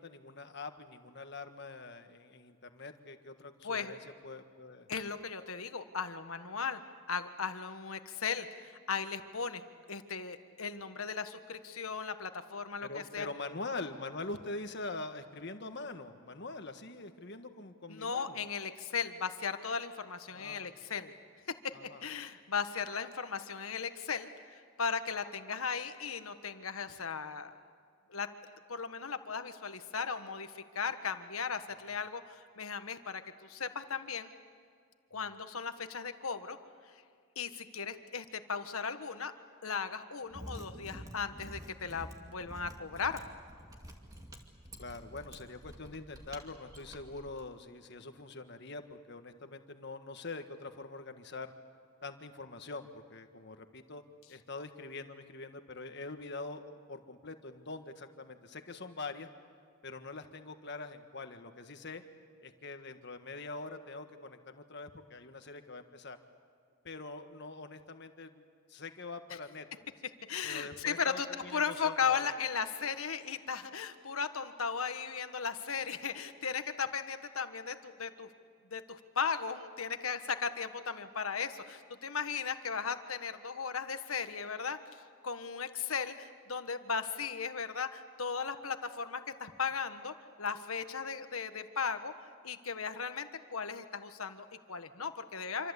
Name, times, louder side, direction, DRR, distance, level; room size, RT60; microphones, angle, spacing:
voice 1, 0.0-4.9 12.8-18.4 20.3-20.7 21.7-22.0 44.8-51.5 52.0-54.0 54.3-59.3 59.8-62.0 62.4-66.2 66.8-68.4 68.7-69.7 70.4-72.2, left 3 dB, 55° left, 7 dB, 1.6 m, -44 dB
voice 2, 4.9-6.8 7.1-9.6 9.9-13.3 17.9-21.1 22.0-27.6 28.1-28.3 28.7-34.3 35.1-36.6 37.3-39.3 39.6-43.2 70.3-71.3 71.5-78.3 78.7-84.8 85.2-92.1 92.4-95.7, left 6 dB, 85° left, 9 dB, 1.5 m, -37 dB
Mechanisms, 40.2-47.4, equal, 15° right, 2.4 m, -49 dB
27.0 x 26.0 x 8.3 m, 2.1 s
head